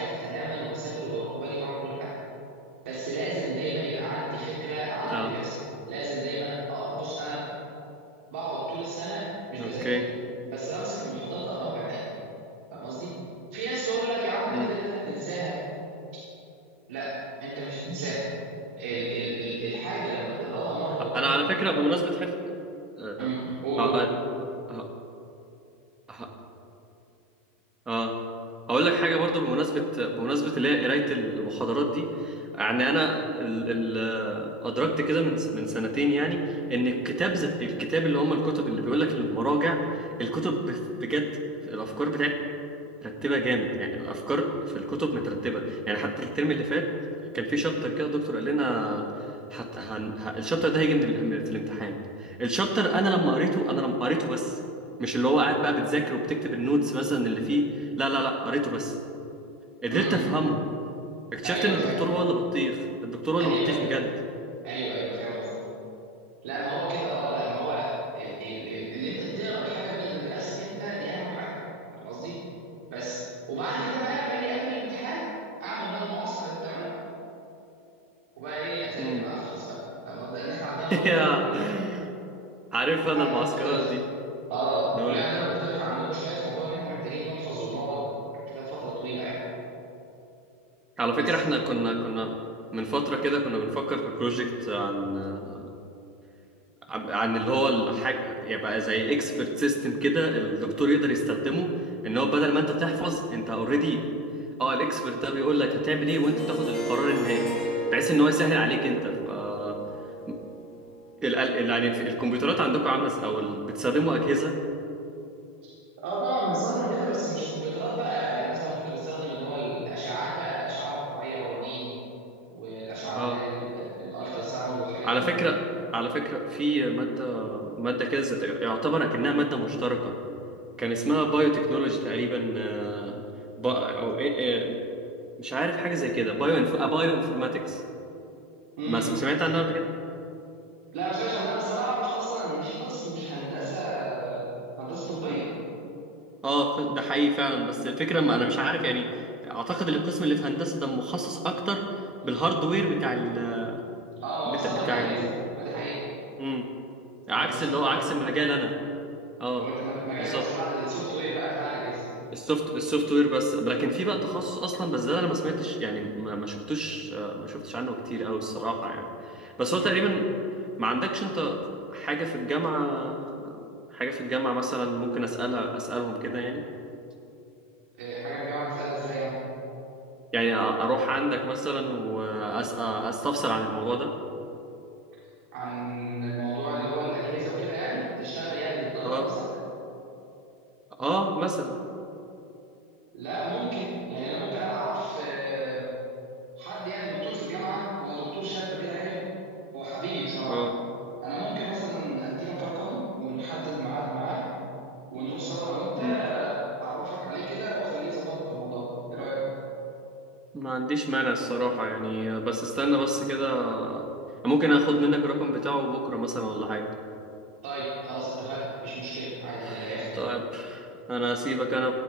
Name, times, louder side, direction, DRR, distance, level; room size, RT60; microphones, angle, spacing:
voice 1, 0.0-2.1 2.8-5.6 5.9-7.5 8.3-10.0 10.5-12.0 12.7-13.2 13.5-15.6 16.9-18.2 18.8-21.6 23.2-24.0 59.9-60.2 61.4-62.0 63.4-64.0 64.6-65.5 66.4-71.5 71.9-72.4 72.9-73.2 73.5-75.3 75.6-76.9 78.4-81.6 83.1-83.9 84.5-88.1 88.5-89.4 91.2-91.3 116.0-121.9 122.5-125.3 138.8-139.1 140.9-144.5 144.8-145.5 154.2-155.3 155.5-156.0 157.3-158.0 159.6-162.0 169.6-169.8 178.0-179.4 185.5-189.5 193.1-195.9 196.6-199.2 199.7-200.6 201.2-204.5 205.1-209.5 217.6-220.1, right 2 dB, 70° right, -6 dB, 4.0 m, -31 dB
voice 2, 9.6-10.0 14.5-14.7 21.1-22.3 23.0-23.3 23.8-24.1 24.7-24.9 26.1-26.3 27.9-28.1 28.7-41.3 41.6-42.4 43.0-46.9 47.3-54.6 55.0-59.0 59.8-60.6 61.3-64.1 79.0-79.2 80.9-82.1 82.7-84.0 85.0-85.2 91.0-92.3 92.7-95.7 96.9-104.0 104.6-107.5 107.9-109.8 110.3-110.4 111.2-114.5 123.1-123.4 125.0-125.6 125.9-130.1 130.8-133.2 133.6-134.8 135.4-137.8 138.9-139.9 146.4-151.8 152.2-153.8 154.4-155.3 156.4-156.7 157.3-158.7 159.4-159.7 160.2-160.5 162.3-170.2 170.8-171.6 171.9-173.5 173.9-176.6 180.3-184.1 189.0-189.3 191.0-191.8 200.5-200.7 206.0-206.2 210.5-214.1 214.4-216.9 219.6-221.9, right 1 dB, 10° right, 3 dB, 1.5 m, -27 dB
Harp, 106.1-111.0, equal, 5° left, 2.2 m, -33 dB
17.5 x 17.0 x 4.8 m, 2.8 s
supercardioid pair, 165°, 7 cm